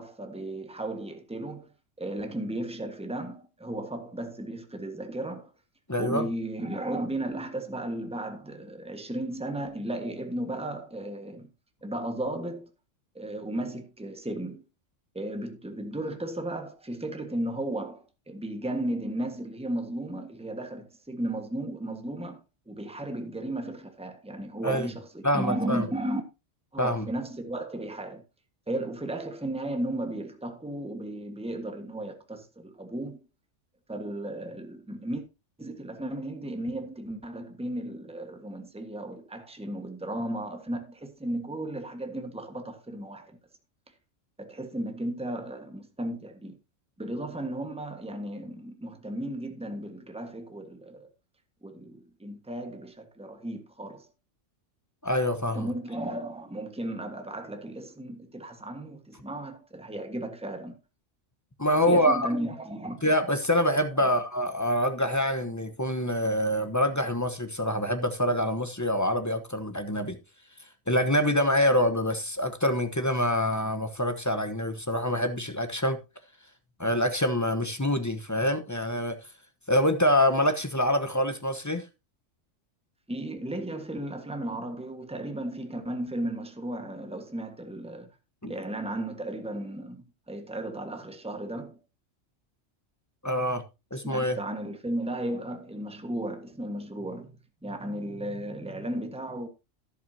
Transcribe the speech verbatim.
فبيحاول يقتله، آه، لكن بيفشل في ده، هو فقط بس بيفقد الذاكرة. ايوه ويعود بينا الأحداث بقى اللي بعد عشرين سنة نلاقي ابنه بقى آه، بقى ضابط آه، وماسك سجن. آه، بت- بتدور القصة بقى في فكرة إن هو بيجند الناس اللي هي مظلومة، اللي هي دخلت السجن مظلوم مظلومة، وبيحارب الجريمة في الخفاء. يعني هو ليه ايوه شخصيتين، فاهمك فاهم اه في فاهم نفس الوقت بيحارب. فهي- وفي الآخر في النهاية إن هم بيلتقوا، وبيقدر إن هو يقتص لأبوه. فميزة الأفلام الهندي إن هي بتجمع لك بين الرومانسية والأكشن والدراما، في ن- تحس إن كل الحاجات دي متلخبطة في فيلم واحد بس، فتحس إنك أنت آه، مستمتع بيه. بالإضافة إن هم يعني مهتمين جدا بالجرافيك وال... والإنتاج بشكل رهيب خالص. ايوه أنت فاهمك. ممكن ممكن أبقى أبعت لك الاسم تبحث عنه وتسمعه، هت- هيعجبك فعلا. ما وفي هو أفلام تانية كتير. فيها، بس انا بحب أ- أ- ارجح يعني ان يكون آه، برجح المصري بصراحه. بحب اتفرج على مصري او عربي اكتر من اجنبي. الاجنبي ده معايا رعب، بس اكتر من كده ما ما اتفرجش على اجنبي بصراحه. ما بحبش الاكشن. الاكشن ما- مش مودي، فاهم يعني. لو انت مالكش في العربي خالص مصري. في ليا في الأفلام العربي، وتقريبا في كمان فيلم المشروع، لو سمعت ال- الإعلان عنه، تقريبا هيتعرض على آخر الشهر ده. اه اسمه سمعت ايه؟ عن الفيلم ده، هيبقى المشروع، اسم المشروع. يعني ال- الإعلان بتاعه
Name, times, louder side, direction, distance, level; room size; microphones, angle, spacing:
voice 1, 0.0-1.7 2.0-5.5 6.0-11.5 11.8-12.7 13.1-14.6 15.1-26.2 26.7-28.2 28.7-33.2 33.9-35.2 35.6-43.3 44.4-46.6 47.0-51.1 51.6-54.1 55.5-60.8 61.8-63.1 64.0-64.1 83.1-88.1 88.4-91.8 94.0-99.5, right 1 dB, 5° right, 1.4 m, -35 dB
voice 2, 5.9-6.3 24.6-24.9 25.2-25.8 26.8-27.1 55.0-55.7 61.6-62.3 63.0-70.2 70.9-76.0 76.8-79.2 79.7-81.8 88.4-88.5 93.2-93.6 93.9-94.4, left 1 dB, 15° left, 1.0 m, -26 dB
12.0 x 11.0 x 2.8 m
omnidirectional pair, 1.3 m